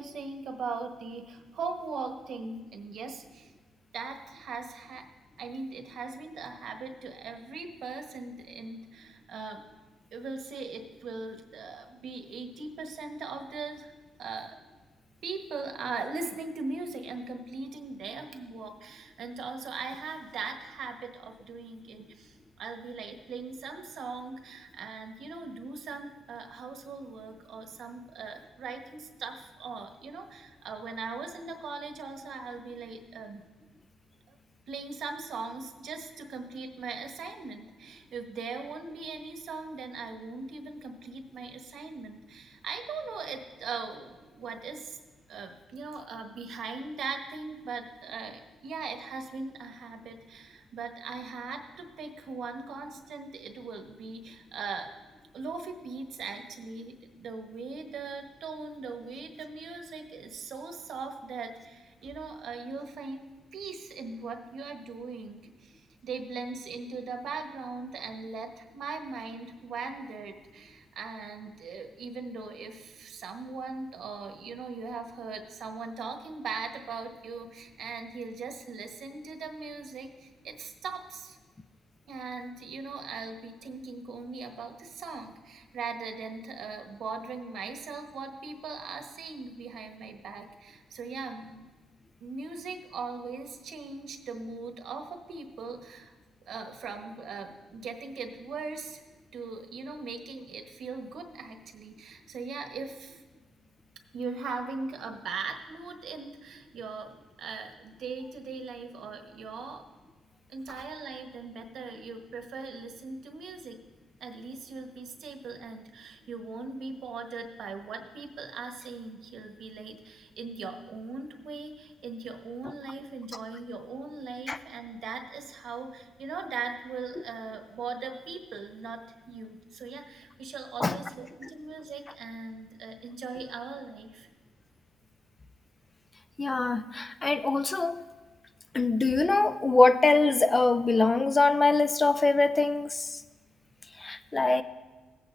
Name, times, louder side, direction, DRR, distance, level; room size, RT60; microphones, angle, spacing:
voice 1, 0.0-3.5 3.9-5.0 5.4-9.6 10.1-13.9 14.2-14.6 15.2-33.4 34.3-34.4 34.7-45.0 45.3-54.9 55.3-63.2 63.5-81.4 82.1-91.7 92.2-96.1 96.5-99.0 99.3-103.2 104.1-109.8 110.5-113.8 114.2-129.0 129.3-134.3, right 4 dB, 70° right, 5 dB, 1.2 m, -40 dB
voice 2, 136.4-138.0 138.7-143.2 144.0-144.6, left 3 dB, 25° left, 12 dB, 0.5 m, -23 dB
17.5 x 8.5 x 2.6 m, 1.3 s
cardioid pair, 90°, 0 cm